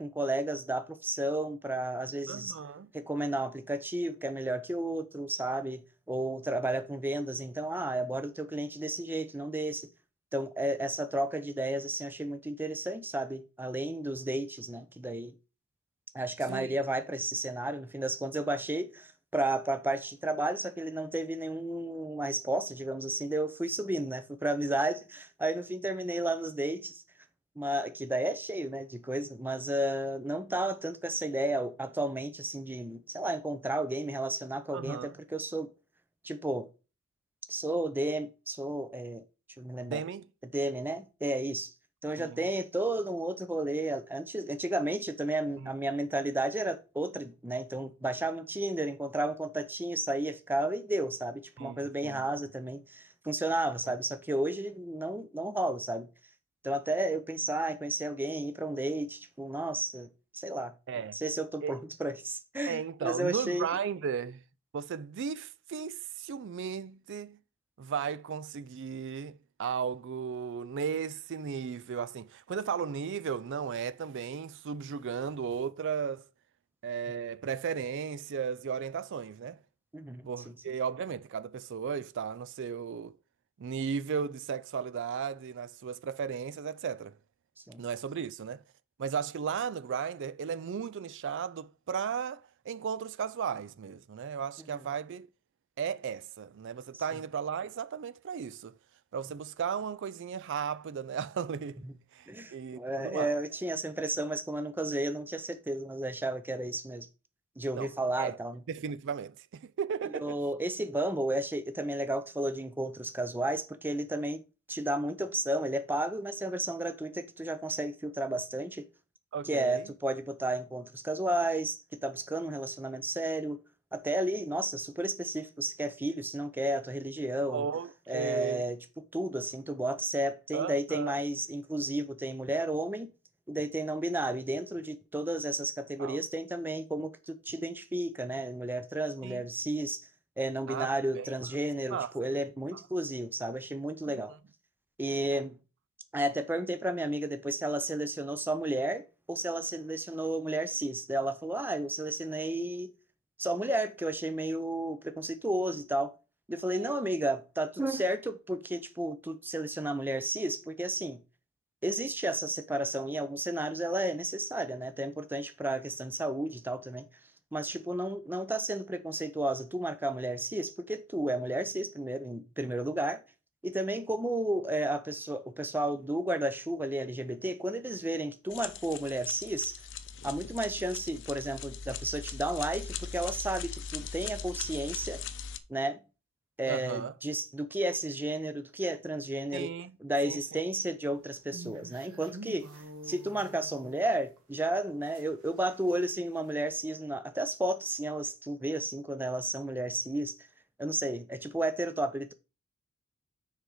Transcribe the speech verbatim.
com colegas da profissão para, às vezes, uhum. recomendar um aplicativo que é melhor que outro, sabe? Ou trabalha com vendas, então, ah, aborda o teu cliente desse jeito, não desse. Então, é, essa troca de ideias, assim, eu achei muito interessante, sabe? Além dos dates, né? Que daí, acho que a Sim. maioria vai para esse cenário. No fim das contas, eu baixei para a parte de trabalho, só que ele não teve nenhuma resposta, digamos assim, daí eu fui subindo, né? Fui para amizade, aí no fim terminei lá nos dates, uma, que daí é cheio, né, de coisa, mas uh, não tava tanto com essa ideia atualmente, assim, de, sei lá, encontrar alguém, me relacionar com alguém, uhum. até porque eu sou, tipo, sou D M, sou, é, deixa eu me lembrar. D M? D M, né? É isso. Então eu já uhum. tenho todo um outro rolê. Antes, antigamente também a, a minha mentalidade era outra, né? Então baixava um Tinder, encontrava um contatinho, saía, ficava e deu, sabe? Tipo, uma uhum. coisa bem rasa também funcionava, sabe? Só que hoje não, não rola, sabe? Então até eu pensar em conhecer alguém, ir para um date, tipo, nossa, sei lá. É. Não sei se eu tô pronto é. para isso. É, então, Mas eu no achei... Grindr, você dificilmente vai conseguir algo nesse nível, assim. Quando eu falo nível, não é também subjugando outras é, preferências e orientações, né? Uhum, Porque, sim, sim. obviamente, cada pessoa está no seu nível de sexualidade, nas suas preferências, etcétera. Sim. Não é sobre isso, né? Mas eu acho que lá no Grindr, ele é muito nichado para encontros casuais mesmo, né? Eu acho uhum. que a vibe é essa, né? Você tá sim. indo para lá exatamente para isso. Para você buscar uma coisinha rápida, né, ali. E, é, é, eu tinha essa impressão, mas como eu nunca usei, eu não tinha certeza, mas eu achava que era isso mesmo. De ouvir não, falar é, e tal. Definitivamente. O, esse Bumble, eu achei também legal que tu falou de encontros casuais, porque ele também te dá muita opção. Ele é pago, mas tem a versão gratuita que tu já consegue filtrar bastante. Okay. Que é, tu pode botar encontros casuais, que tá buscando um relacionamento sério, até ali, nossa, super específico, se quer filho, se não quer, a tua religião, okay. é, tipo, tudo, assim, tu bota, se é, tem, uh-huh. daí tem mais inclusivo, tem mulher, homem, e daí tem não binário, e dentro de todas essas categorias uh-huh. tem também como que tu te identifica, né, mulher trans, mulher Sim. cis, é, não binário, ah, transgênero, ah. tipo, ele é muito inclusivo, sabe, achei muito legal. Uh-huh. E aí até perguntei pra minha amiga depois se ela selecionou só mulher, ou se ela selecionou mulher cis, daí ela falou, ah, eu selecionei só mulher, porque eu achei meio preconceituoso e tal. Eu falei, não, amiga, tá tudo certo porque, tipo, tu selecionar mulher cis, porque, assim, existe essa separação e em alguns cenários ela é necessária, né? Até é importante pra questão de saúde e tal também. Mas, tipo, não, não tá sendo preconceituosa tu marcar mulher cis, porque tu é mulher cis, primeiro, em primeiro lugar. E também como é, a pessoa, o pessoal do guarda-chuva ali, L G B T, quando eles verem que tu marcou mulher cis, há muito mais chance, por exemplo, da pessoa te dar um like, porque ela sabe que tu tem a consciência, né, é, uhum. de, do que é cisgênero, do que é transgênero, sim, da sim, existência sim. de outras pessoas, né? Enquanto que, se tu marcar sua mulher, já, né, eu, eu bato o olho, assim, numa mulher cis, na, até as fotos, assim, elas, tu vê, assim, quando elas são mulher cis, eu não sei, é tipo o heterotop, ele...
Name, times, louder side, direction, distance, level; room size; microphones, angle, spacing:
voice 1, 0.0-2.6 2.9-9.9 10.3-15.3 16.1-27.0 27.6-35.7 36.2-36.7 37.5-39.2 39.6-40.0 40.4-41.7 42.0-56.1 56.6-60.1 60.3-60.7 61.1-63.7 79.9-80.5 87.7-87.8 96.9-97.0 101.8-102.0 102.3-107.1 107.6-108.6 110.2-114.4 114.7-118.9 119.4-123.6 123.9-127.6 128.1-128.8 129.1-133.1 133.5-140.1 140.4-144.3 145.0-145.6 146.1-152.9 153.4-156.1 156.5-161.2 161.8-167.1 167.5-173.2 173.6-179.8 180.2-185.2 185.7-186.0 186.6-189.7 190.0-192.7 193.0-200.3 200.8-202.3, right 1 dB, 10° right, 0.5 m, -32 dB
voice 2, 2.3-2.9 16.5-16.7 34.7-35.1 39.8-40.2 42.2-42.4 45.6-45.7 51.6-51.8 52.0-52.2 60.9-61.2 61.6-61.7 62.7-64.4 64.7-67.4 67.8-76.2 76.8-79.6 80.2-83.1 83.6-87.1 87.8-88.6 89.0-92.4 92.7-95.3 95.8-98.7 99.1-101.8 102.1-103.3 107.7-107.9 108.2-108.4 108.7-110.4 119.3-119.8 127.5-128.6 130.5-131.2 136.0-136.2 139.2-139.4 140.7-141.3 141.9-142.2 144.1-144.2 156.7-157.0 186.7-187.1 189.5-190.0 190.2-190.6, right 7 dB, 60° right, 0.4 m, -35 dB
sound 1, 178.5-185.6, left 7 dB, 60° left, 0.7 m, -40 dB
sound 2, 191.1-194.4 194.9-196.0 196.4-196.5, right 1 dB, 85° right, 1.4 m, -48 dB
6.4 x 4.9 x 4.8 m
head